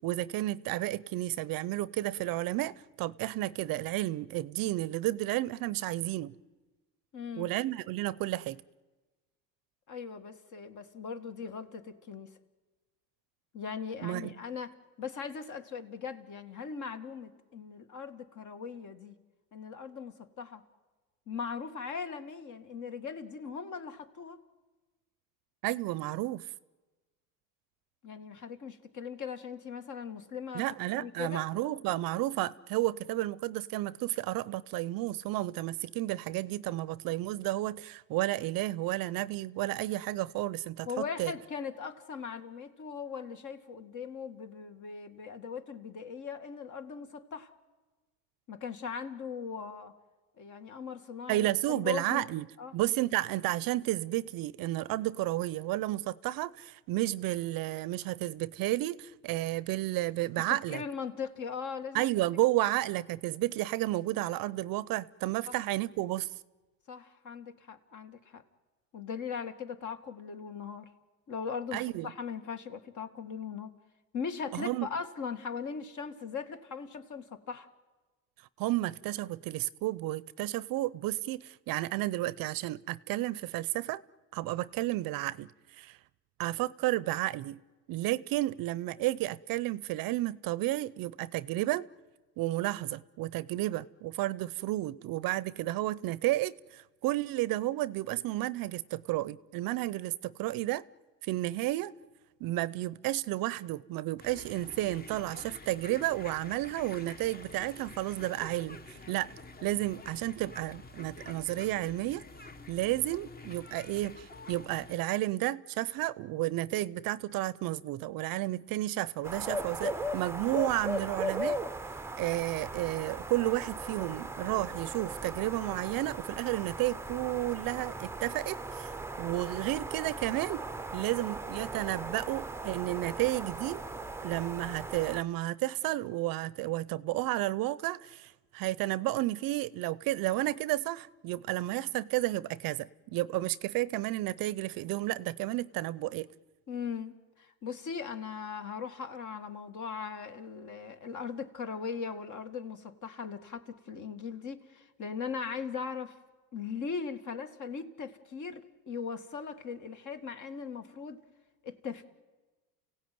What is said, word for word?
وإذا كانت آباء الكنيسة بيعملوا كده في العلماء، طب إحنا كده العلم الدين اللي ضد العلم إحنا مش عايزينه، امم والعلم هيقول لنا كل حاجة. ايوه، بس بس برضو دي غلطة الكنيسة. يعني ما يعني انا بس عايزة اسأل سؤال بجد، يعني هل معلومة ان الارض كروية دي، ان الارض مسطحة، معروف عالميا ان رجال الدين هم اللي حطوها؟ أيوة معروف. يعني حضرتك مش بتتكلمي كده عشان انتي مثلا مسلمة لا فبتقولي لا كده؟ معروفة معروفة، هو الكتاب المقدس كان مكتوب فيه آراء بطليموس، هما متمسكين بالحاجات دي. طب ما بطليموس ده هو ولا إله ولا نبي ولا أي حاجة خالص، أنت تحط. وواحد كانت اقصى معلوماته هو اللي شايفه قدامه ب- ب- ب- بادواته البدائية ان الارض مسطحة، ما كانش عنده آه، يعني قمر صناعي فيلسوف وموبايلات و... بالعقل. اه بص، انت انت عشان تثبت لي ان الارض كرويه ولا مسطحه، مش بال مش هتثبتها لي آه، بال ب- بالتفكير بعقلك. المنطقي، اه لازم ايوه، تثبت. جوه عقلك هتثبت لي حاجه موجوده على ارض الواقع. طب ما افتح صح، عينيك وبص. صح، عندك حق، عندك حق. والدليل على كده تعاقب الليل والنهار. لو الأرض ايوه مسطحة ما ينفعش يبقى في تعاقب ليل ونهار. مش هتلف هم أصلا حوالين الشمس، ازاي تلف حوالين الشمس وهي مسطحة؟ هم اكتشفوا التلسكوب واكتشفوا. بصي، يعني انا دلوقتي عشان اتكلم في فلسفه هبقى بتكلم بالعقل، افكر بعقلي. لكن لما اجي اتكلم في العلم الطبيعي يبقى تجربة وملاحظة وتجربة وفرض فروض وبعد كده هوت نتائج. كل ده هوت بيبقى اسمه منهج استقرائي. المنهج الاستقرائي ده في النهاية ما بيبقاش لوحده، ما بيبقاش انسان طلع شاف تجربة وعملها والنتائج بتاعتها خلاص ده بقى علم. لا، لازم عشان تبقى نت- نظرية علمية لازم يبقى ايه، يبقى العالم ده شافها والنتائج بتاعته طلعت مظبوطة، والعالم التاني شافها وده شافها وده- مجموعة من العلماء. آه آه كل واحد فيهم راح يشوف تجربة معينة وفي الآخر النتائج كلها اتفقت. وغير كده كمان لازم يتنبؤوا إن النتائج دي لما هت... لما هتحصل وهت... ويطبقوها على الواقع، هيتنبؤوا ان في لو كده، لو انا كده صح يبقى لما يحصل كذا هيبقى كذا. يبقى مش كفايه كمان النتائج اللي في ايديهم، لا ده كمان التنبؤات. امم بصي، انا هروح اقرا على موضوع ال- الارض الكرويه والارض المسطحه اللي اتحطت في الانجيل دي، لان انا عايزه اعرف ليه الفلاسفه، ليه التفكير يوصلك للالحاد، مع ان المفروض التفكير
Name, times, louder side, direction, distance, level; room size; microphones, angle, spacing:
voice 1, 0.0-6.3 7.4-8.6 14.0-14.4 25.6-26.5 30.5-41.3 51.3-52.4 52.7-60.8 61.9-66.3 71.7-72.1 74.5-74.9 78.6-84.0 84.3-85.5 85.8-86.0 86.4-87.6 87.9-91.9 92.4-100.8 101.2-101.9 102.4-108.8 109.1-109.3 109.6-112.2 112.7-121.6 122.2-130.6 130.9-133.8 134.2-146.3, right 16 dB, 55° right, 0.7 m, -32 dB
voice 2, 7.1-7.6 9.9-12.3 13.5-19.1 19.5-20.6 21.3-24.4 28.0-30.6 30.9-31.5 40.9-47.5 48.5-49.9 50.4-52.2 52.6-52.7 60.5-62.1 65.5-65.6 66.9-68.4 68.9-70.9 71.3-73.7 74.1-77.7 146.7-156.1 156.5-161.2 161.6-162.1, left 6 dB, 45° left, 2.2 m, -39 dB
sound 1, 104.2-114.9, left 3 dB, 20° left, 1.3 m, -49 dB
sound 2, 119.2-135.2, right 1 dB, 5° right, 0.7 m, -38 dB
29.0 x 16.5 x 9.4 m
supercardioid pair, 105°, 41 cm